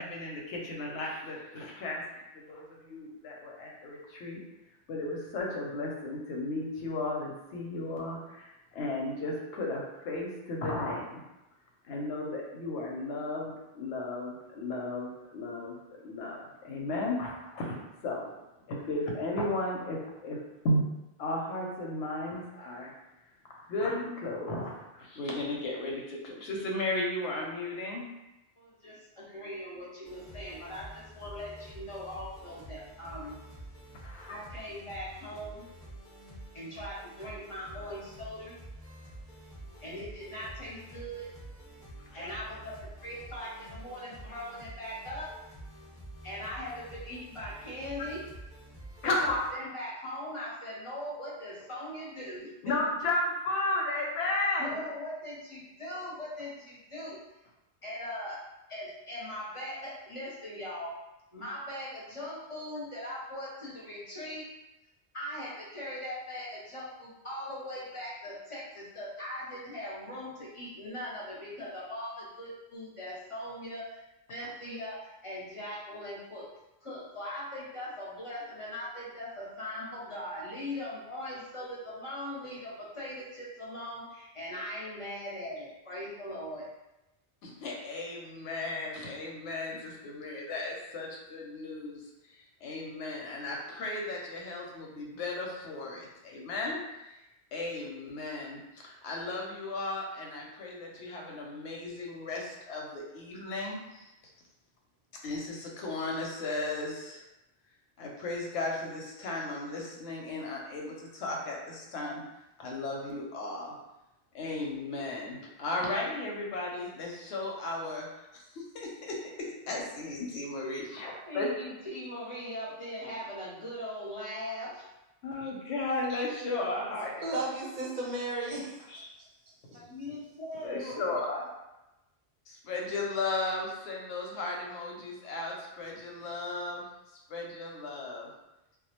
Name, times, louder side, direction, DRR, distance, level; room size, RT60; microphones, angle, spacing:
voice 1, 0.0-4.4 4.9-11.2 11.9-17.8 18.0-18.3 18.7-20.4 20.6-20.8 21.2-22.9 23.7-28.0 34.0-34.4 42.1-42.4 49.0-49.4 52.6-54.8 74.4-74.5 87.4-92.0 92.3-97.2 97.5-104.1 105.2-107.2 108.0-112.2 112.6-113.7 114.3-118.1 118.3-121.5 125.2-127.1 130.6-131.4 132.5-136.9 137.3-138.3, left 2 dB, 90° left, -1 dB, 0.9 m, -35 dB
voice 2, 28.6-33.3 34.3-35.6 36.5-38.6 39.8-41.3 42.1-42.7 43.0-45.3 46.2-48.2 49.0-52.8 54.6-57.2 57.8-58.4 58.7-61.0 61.3-64.5 65.1-74.0 74.3-76.4 76.8-86.7 120.9-124.8 129.8-131.1, left 1 dB, 35° left, -7 dB, 0.5 m, -40 dB
sound 1, 30.0-49.5, right 1 dB, 5° left, 0.8 m, -48 dB
voice 3, 127.0-129.8, right 2 dB, 55° right, -2 dB, 0.6 m, -36 dB
2.3 x 2.1 x 2.8 m, 0.96 s
omnidirectional pair, 1.1 m